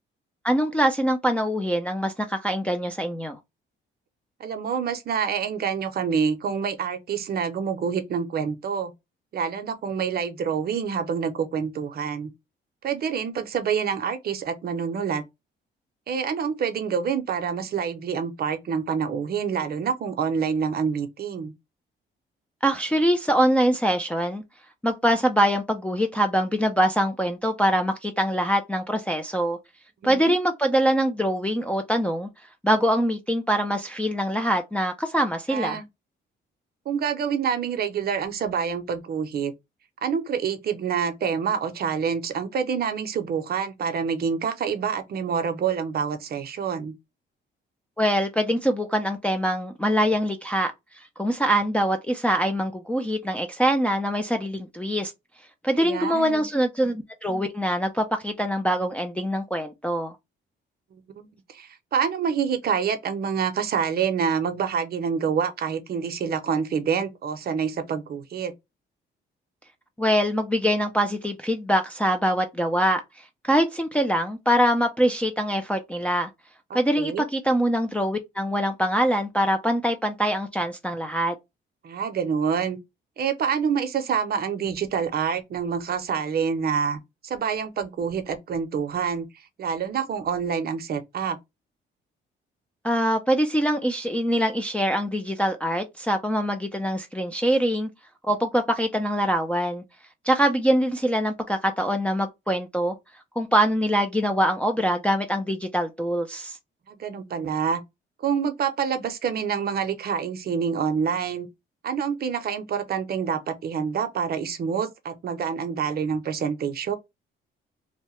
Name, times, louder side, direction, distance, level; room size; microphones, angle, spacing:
voice 1, 0.4-3.4 22.6-24.4 24.8-29.6 30.0-32.3 32.6-35.8 48.0-55.1 55.6-60.2 70.0-76.3 76.7-81.3 92.8-97.9 98.2-99.8 100.2-102.9 103.4-106.6, equal, 5° left, 0.4 m, -24 dB
voice 2, 4.4-8.9 9.3-12.3 12.8-15.2 16.1-21.5 30.0-30.3 35.5-35.8 36.9-39.5 40.0-46.9 55.8-56.4 60.9-68.5 76.7-77.2 81.8-82.8 83.2-89.3 89.6-91.4 106.9-107.8 108.2-111.5 111.8-116.9, right 6 dB, 50° right, 0.6 m, -27 dB
2.7 x 2.1 x 3.0 m
cardioid pair, 105°, 20 cm